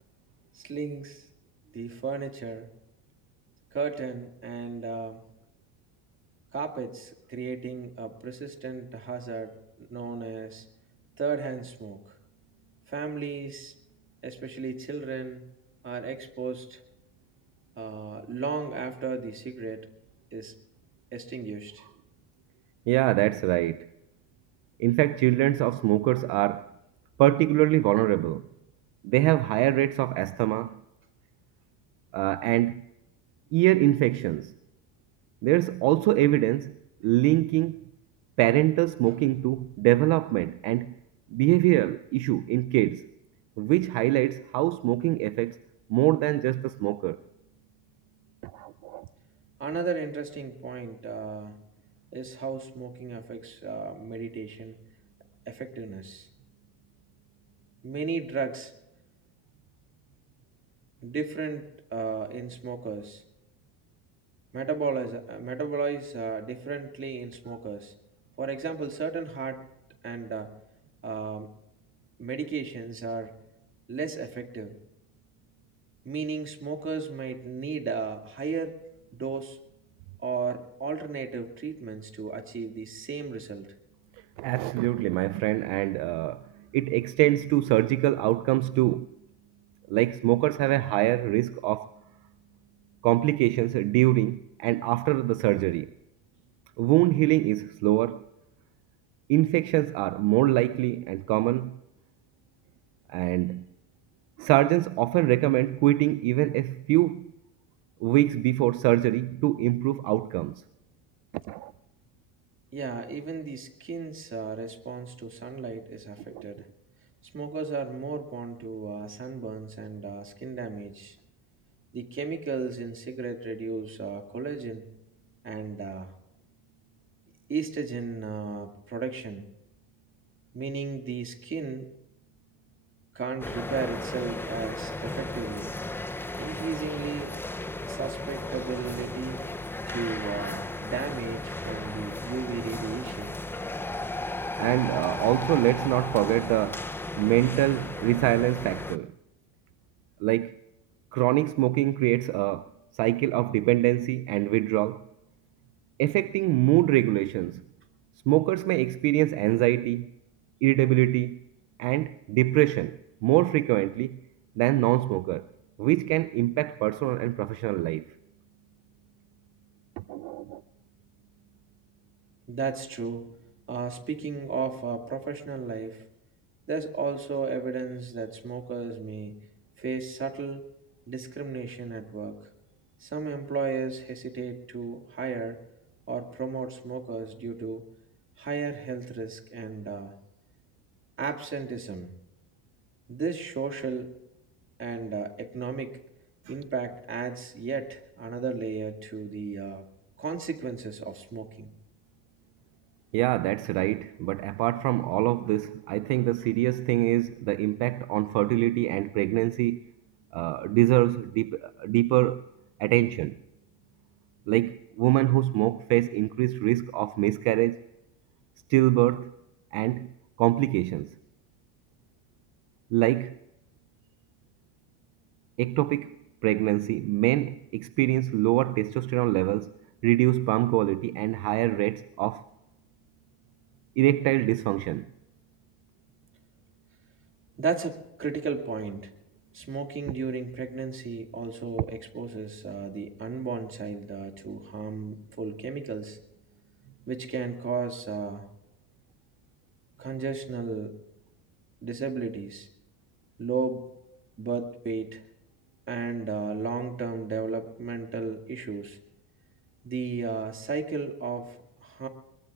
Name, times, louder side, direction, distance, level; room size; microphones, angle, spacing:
voice 1, 0.5-1.3 1.7-2.7 3.7-5.2 6.5-10.7 11.2-12.0 12.9-13.7 14.2-15.4 15.8-16.8 17.8-19.8 20.3-20.5 21.1-21.9 49.6-51.6 52.1-54.8 55.5-56.3 57.8-58.7 61.0-63.2 64.5-67.9 68.4-69.6 70.0-70.6 71.0-71.6 72.2-73.3 73.9-74.8 76.0-78.8 79.1-79.6 80.2-83.7 112.7-116.7 117.3-121.2 121.9-124.8 125.4-126.1 127.5-129.5 130.5-131.9 133.1-135.7 136.4-137.3 137.8-139.4 139.9-143.4 172.5-173.3 173.7-176.0 176.7-179.4 179.8-180.6 181.1-182.5 183.0-185.6 186.1-187.8 188.4-190.1 191.2-192.2 193.1-194.1 194.8-196.0 196.5-199.8 200.2-201.7 237.6-239.1 239.5-246.2 247.1-248.4 250.0-251.0 251.8-252.7 253.4-253.9 254.4-255.2 255.9-259.0 259.8-262.1, right 5 dB, 30° right, 2.2 m, -34 dB
voice 2, 22.9-23.9 24.8-26.7 27.2-28.4 29.0-30.8 32.1-32.8 33.5-34.5 35.4-36.7 37.0-37.8 38.4-40.9 41.3-43.1 43.6-45.6 45.9-47.2 48.4-49.0 84.4-86.4 86.7-89.1 89.9-91.9 93.0-95.9 96.8-98.2 99.3-101.7 103.1-103.6 104.4-107.3 108.0-110.6 111.5-111.7 116.3-116.5 144.6-146.8 147.1-149.1 150.2-150.5 151.1-152.7 152.9-155.0 156.0-157.6 158.3-160.1 160.6-161.4 161.8-164.2 164.6-165.4 165.8-168.0 170.0-170.6 203.1-209.8 210.3-212.4 212.8-213.4 214.5-217.8 218.7-219.3 219.7-220.1 220.4-221.1 222.9-223.4 225.6-226.2 226.4-229.7 230.0-232.4 234.0-235.1, right 18 dB, 65° right, 0.6 m, -24 dB
sound 1, 133.4-149.0, left 2 dB, 5° left, 0.6 m, -35 dB
22.5 x 22.5 x 2.4 m
supercardioid pair, 100°, 42 cm